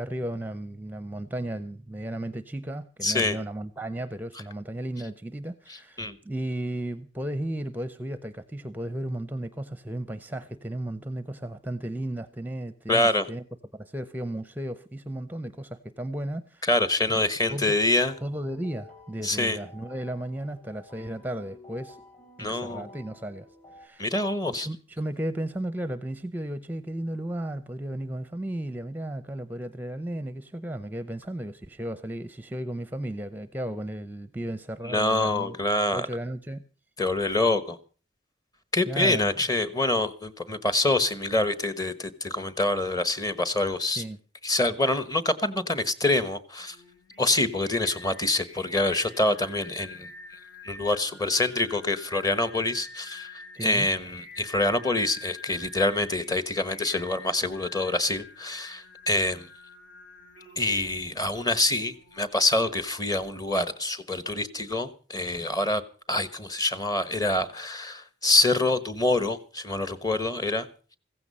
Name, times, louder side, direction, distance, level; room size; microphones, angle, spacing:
voice 1, 0.0-13.4 13.8-16.7 17.1-17.8 18.2-22.0 22.4-23.5 23.7-24.1 24.5-35.6 35.8-36.6 38.9-39.3 44.0-44.2 53.6-53.9, right 1 dB, 10° right, 0.7 m, -34 dB
voice 2, 3.0-3.4 6.0-6.2 12.9-13.3 16.7-18.1 19.2-19.6 22.4-22.9 24.0-24.7 34.8-36.1 37.0-37.8 38.7-44.0 44.4-46.8 47.2-50.1 50.6-59.5 60.6-65.8 66.1-70.7, left 2 dB, 20° left, 1.1 m, -26 dB
sound 1, 18.0-23.9, left 2 dB, 40° left, 6.2 m, -52 dB
Singing, 46.6-62.9, left 3 dB, 70° left, 4.8 m, -47 dB
15.5 x 15.0 x 5.4 m
head